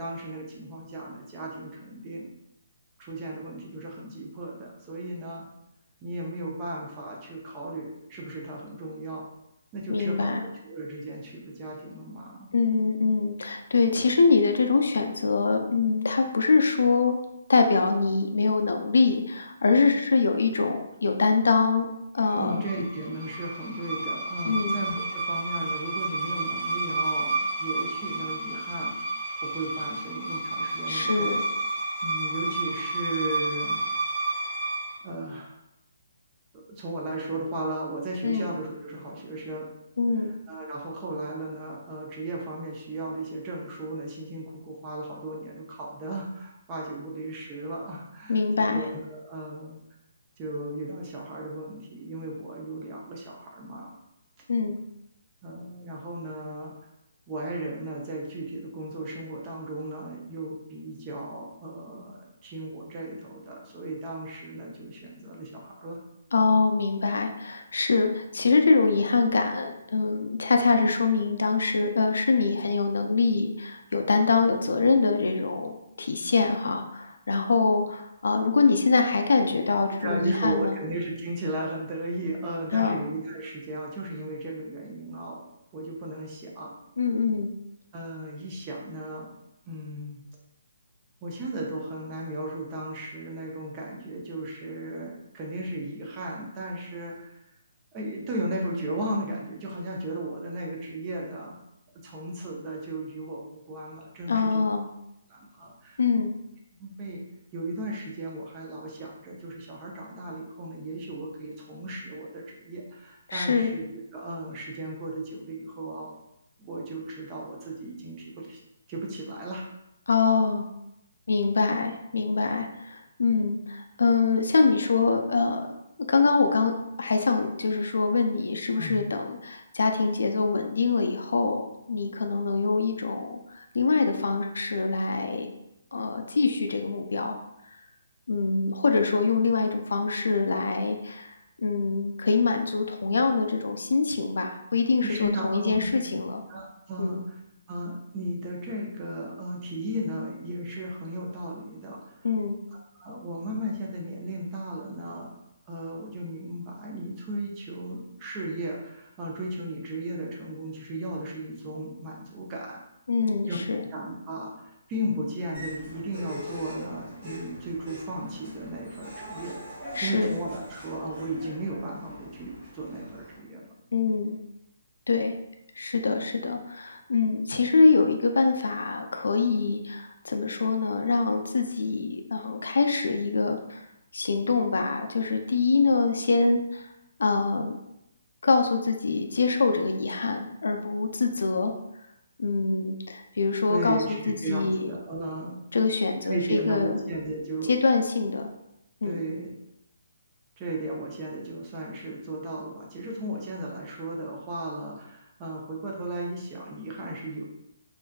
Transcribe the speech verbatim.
当时那个情况下呢，家庭肯定出现的问题都是很急迫的，所以呢，你也没有办法去考虑是不是它很重要，那就只好求着之间去个家庭的忙。嗯嗯，对，其实你的这种选择，嗯，它不是说代表你没有能力，而是是有一种有担当，嗯，这呃一点呢是很对的。嗯，在某嗯。些方面呢，如果你没有能力哦，也许那个遗憾不会伴随你那么长时间的走。是。嗯，尤其是呃，从我来说的话呢，我在学校的时嗯。候就是好学生，嗯。呃，然后后来了呢，呃，职业方面需要的一些证书呢，辛辛苦苦花了好多年都考得八九不离十了。结果呢，明白。呃，就遇到小孩儿的问题，因为我有两个小孩儿嘛。嗯。呃，然后呢，我爱人呢，在具体的工作生活当中呢，又比较，呃，听我这一头的，所以当时呢，就选择了小孩儿了。哦，明白。是，其实这种遗憾感，嗯，恰恰是说明当时，呃，是你很有能力、有担当、有责任的这种体现哈。然后，呃，如果你现在还感觉到这种遗这样一说我肯定憾呢是听起来很得意，呃，但是有一嗯。段时间啊，就是因为这个原因啊，我就不能想。嗯嗯。呃，一想呢，嗯，我现在都很难描述当时那种感觉，就是肯定是遗憾，但是，哎，都有那种绝望的感觉，就好像觉得我的那个职业呢，从此呢就与我无关了，真实就与我哦。无关了。嗯。因为有一段时间我还老想着，就是小孩儿长大了以后呢，也许我可以从事我的职业，但是是。这个，呃，时间过得久了以后啊，我就知道我自己已经提不起提不起来了。哦，明白明白。嗯，呃，像你说，呃，刚刚我刚还想就是说问你是不是等嗯。家庭节奏稳定了以后，你可能能用一种另外的方式来，呃，继续这个目标。嗯，或者说用另外一种方式来，嗯，可以满足同样的这种心情吧，不一定是做是的，同一件事情了。嗯，嗯，嗯，呃，你的这个，呃，提议呢，也是很有道理的。嗯。呃，我慢慢现在年龄大了呢，呃，我就明白你追求事业，呃，追求你职业的成功，其实要的是一种满足感。嗯，要这是。样的话，并不见得你一定要做呢，你最初放弃的那份儿职业，因为从我是。来说啊，我已经没有办法回去做那份儿职业了。嗯，对，是的是的。嗯，其实有一个办法可以怎么说呢，让自己，呃，开始一个行动吧。就是第一呢，先，呃，告诉自己接受这个遗憾，而不自责。嗯，比如说告对，诉自是这样子的，己，呃，这个选择是一这一点呢，我个现在就阶段性的，嗯。对，这一点我现在就算是做到了吧。其实从我现在来说的话呢，呃，回过头来一想，遗憾是有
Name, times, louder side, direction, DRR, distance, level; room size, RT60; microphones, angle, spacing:
voice 1, 0.0-2.3 3.0-5.5 6.0-9.3 9.7-12.5 22.4-29.0 29.4-31.4 32.0-33.8 35.0-35.5 36.5-39.7 40.5-49.8 50.4-53.9 55.4-56.8 57.3-66.0 80.0-85.4 85.7-86.7 87.9-89.3 89.7-90.2 91.2-97.4 97.9-101.6 101.9-104.7 105.3-106.0 106.8-107.2 107.5-116.1 116.6-118.6 118.9-119.7 128.8-129.0 145.0-145.9 146.5-147.4 147.7-152.0 153.0-155.3 155.7-162.8 163.5-163.6 163.9-169.6 170.0-173.7 193.7-195.6 196.2-197.8 199.0-199.5 200.6-207.5, right 1 dB, 20° right, -2 dB, 0.4 m, -35 dB
voice 2, 9.9-10.4 12.5-17.2 17.5-21.9 22.1-22.6 24.5-24.8 30.9-31.4 38.2-38.5 40.0-40.3 48.3-48.8 54.5-54.8 66.3-80.8 82.7-83.0 87.0-87.5 104.3-104.9 106.0-106.3 113.3-113.7 120.1-120.7 121.3-125.7 126.1-126.7 127.0-135.5 135.9-137.4 138.3-141.3 141.6-146.4 147.0-147.2 152.2-152.6 163.1-163.8 170.0-170.3 173.9-174.4 175.1-175.3 175.8-183.8 184.1-186.8 187.2-187.8 188.4-191.7 192.4-194.8 195.7-197.0 197.7-198.5 199.0-199.2, left 4 dB, 80° left, 5 dB, 0.3 m, -24 dB
sound 1, 22.3-35.0, right 2 dB, ahead, 0.8 m, -30 dB
sound 2, 165.5-173.4, equal, 35° right, 0.9 m, -43 dB
2.5 x 2.3 x 2.2 m, 0.85 s
hypercardioid pair, 170°, 0 cm